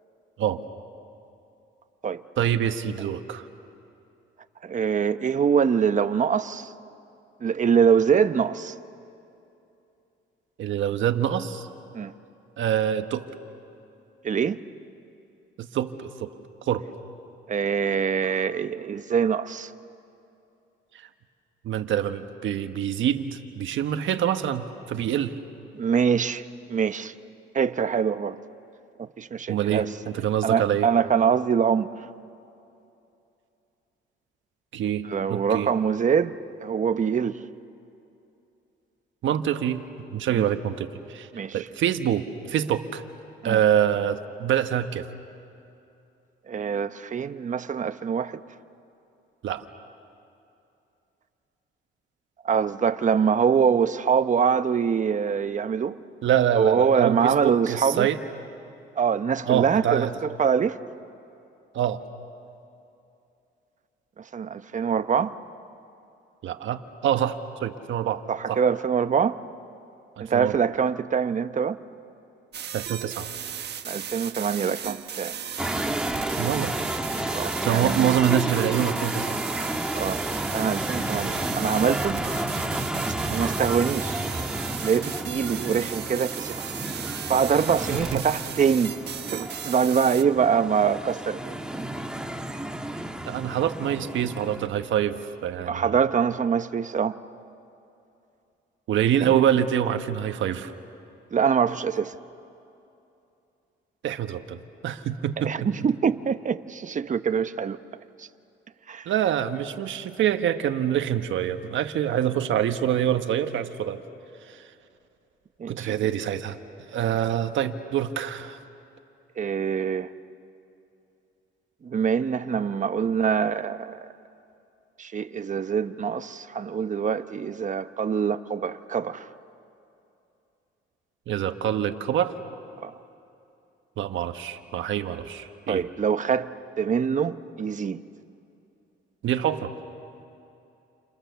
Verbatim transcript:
اه. طيب. طيب يا سيدي دورك. آه، ايه هو اللي لو نقص، اللي لو زاد نقص؟ اللي لو زاد نقص. مم. آه الثقب. الايه؟ الثقب الثقب قرب. آه، ازاي نقص؟ ما انت لما بي- بيزيد بيشيل من الحيطة مثلا فبيقل. ماشي ماشي، فكرة حلوة برضه، مفيش امال مشاكل. بس ايه انت كان قصدك على انا انا ايه؟ كان قصدي العمر. اوكي لو اوكي. رقمه زاد هو بيقل. منطقي. مش هكذب عليك منطقي. طيب ماشي. فيسبوك فيسبوك مم. آه بدأ سنة كام؟ آه، فين مثلا ألفين وواحد؟ لا. قصدك لما هو واصحابه قعدوا ي- يعملوه، لا لا او لا لا هو لو لما عمله فيسبوك لاصحابه؟ السايت. اه، الناس اه كلها تقدر اتع- تدخل عليه. اه. مثلا ألفين وأربعة. لا اه صح سوري ألفين وأربعة صح كده، صح. ألفين وأربعة. انت عارف ألفين وأربعة. الاكونت بتاعي من امتى بقى؟ ألفين وتسعة. من ألفين وثمانية الاكونت بتاعي. والله كان معظم الناس اللي بيلاقوني ألفين وتسعة. اه، انا ألفين وثمانية انا عملته، وما استهونيش، لقيته تقيل ورخم كده، كسبت. بعد اربع سنين فتحت تاني، بس بعد بقى ايه بقى ما كسر. لا انا حضرت ماي سبيس وحضرت الهاي فايف يعني. حضرت انا ماي سبيس، اه. قليلين قوي بقى اللي تلاقيهم عارفين هاي فايف. لا انا ما اعرفوش اساسا. احمد ربنا. شكله كده مش حلو. لا مش مش فكرة كده كان رخم شوية اكشلي عايز اخش عليه صورة ليا وانا صغير مش عايز اخدها. كنت في ماشي. اعدادي ساعتها. آه طيب دورك. إيه، بما ان احنا ما قلنا شيء اذا زاد نقص، هنقول دلوقتي اذا قل كبر كبر. اذا قل الكبر. آه. لا ما اعرفش ما حقيقي ما اعرفش طيب ايه. لو خدت منه يزيد؟ دي الحفرة.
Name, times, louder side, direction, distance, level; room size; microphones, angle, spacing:
voice 1, 2.4-3.5 10.6-11.7 12.6-13.2 15.6-16.3 16.7-16.9 20.9-21.1 21.6-25.4 29.5-30.9 34.7-35.0 35.3-35.7 39.2-39.8 40.1-43.0 43.4-45.1 49.4-49.6 56.2-58.2 59.4-60.1 61.7-62.0 66.4-68.2 68.5-68.6 70.2-70.6 72.7-73.3 76.4-76.7 77.6-79.4 83.3-83.4 87.9-88.2 93.2-95.8 98.9-100.7 104.0-105.7 109.1-114.0 114.5-114.6 115.7-116.6 116.9-118.6 131.3-132.4 134.0-135.8 139.2-139.7, right 10 dB, 75° right, 1.4 m, -25 dB
voice 2, 4.6-6.7 7.4-8.7 11.9-12.1 14.2-14.6 17.5-19.7 25.7-27.1 27.5-28.4 29.2-29.9 30.4-31.9 35.1-36.3 36.6-37.4 40.3-40.5 41.3-41.6 43.4-43.6 46.5-48.4 52.4-56.0 56.5-58.1 59.0-60.8 64.2-65.4 68.3-69.4 70.2-71.8 73.8-75.4 77.3-78.2 79.9-80.2 80.5-82.2 83.3-84.3 84.8-86.6 87.3-88.9 89.3-91.6 95.7-97.2 99.2-99.3 101.3-102.1 105.4-107.8 108.2-108.3 108.9-109.1 115.6-115.9 119.4-120.1 121.8-124.1 125.0-129.3 132.8-133.0 135.7-138.0, right 7 dB, 40° right, 0.9 m, -24 dB
sound 1, 72.5-90.2, right 8 dB, 55° right, 1.3 m, -36 dB
sound 2, 75.6-94.7, right 1 dB, 5° right, 1.5 m, -31 dB
29.0 x 29.0 x 7.0 m
cardioid pair, 90°, 20 cm